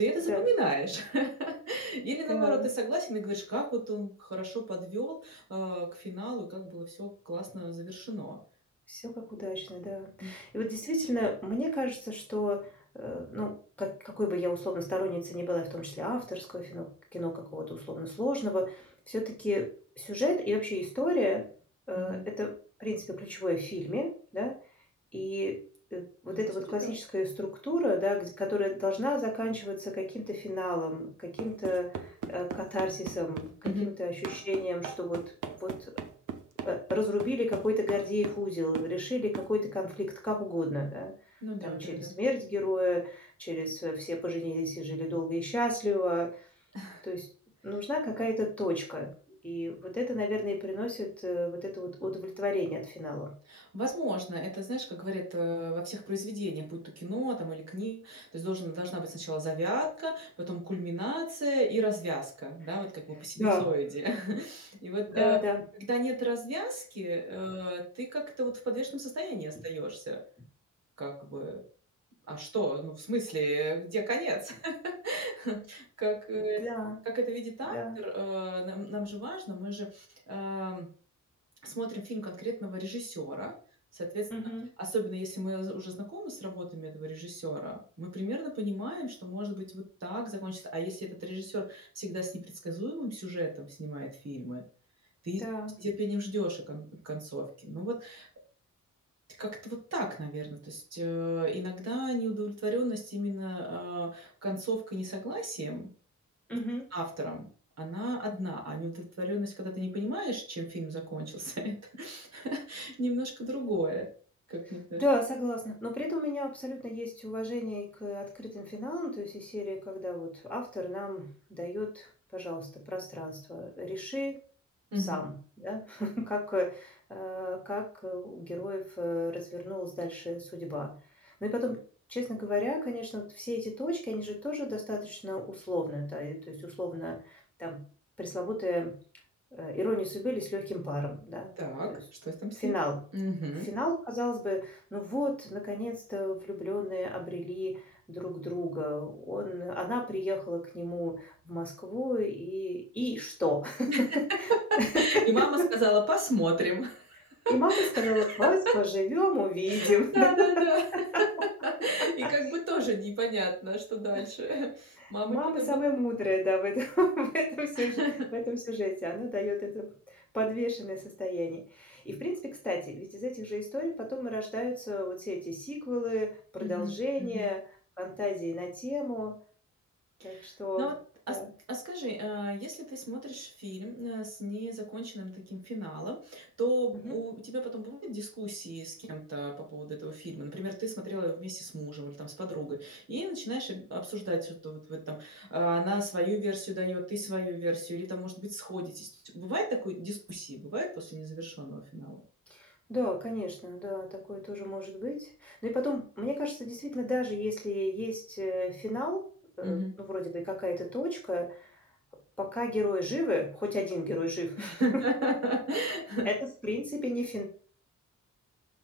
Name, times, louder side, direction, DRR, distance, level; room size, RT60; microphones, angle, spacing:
voice 1, 0.0-8.4 10.2-10.3 21.9-22.2 26.3-26.4 26.8-26.9 33.6-33.9 41.4-42.1 46.7-47.1 53.5-65.4 65.9-70.2 71.0-71.6 72.3-76.6 77.1-80.9 81.6-83.5 83.9-84.2 84.8-94.6 95.2-95.4 95.8-98.3 99.4-105.9 106.9-107.5 107.8-114.1 114.5-115.0 124.9-125.2 141.6-141.9 142.2-142.7 143.1-143.7 153.9-154.0 154.7-157.2 157.4-158.4 158.7-158.8 159.7-160.8 161.6-165.8 167.8-168.1 176.6-177.5 180.2-180.9 181.3-181.4 181.7-202.2 209.6-209.9 214.6-216.3, right 1 dB, 55° right, 1 dB, 2.9 m, -33 dB
voice 2, 2.3-2.7 8.9-19.7 20.0-21.5 21.9-22.5 22.8-24.6 25.1-25.6 25.9-35.2 35.6-35.9 36.6-41.1 41.6-46.5 47.0-47.3 47.6-49.1 49.4-53.3 63.3-63.7 65.1-65.6 75.5-75.6 76.6-77.0 77.7-78.0 84.3-84.7 95.3-95.8 106.5-106.8 115.0-124.4 125.0-130.9 131.2-131.8 132.1-137.8 138.2-138.9 139.5-141.5 141.9-142.0 142.6-143.0 143.6-154.1 154.4-155.6 157.5-160.3 162.2-162.3 165.3-168.0 168.3-177.6 178.0-179.3 180.2-180.9 181.3-181.5 187.0-187.1 202.5-209.2 209.6-211.7 212.4-215.0 216.2-217.4, left 1 dB, 5° left, 0 dB, 1.7 m, -32 dB
sound 1, 31.4-33.8 34.2-38.5 38.7-38.9 39.3-39.5, right 6 dB, 85° right, 1.0 m, -39 dB
7.0 x 5.8 x 3.1 m, 0.40 s
wide cardioid pair, 175°, 30 cm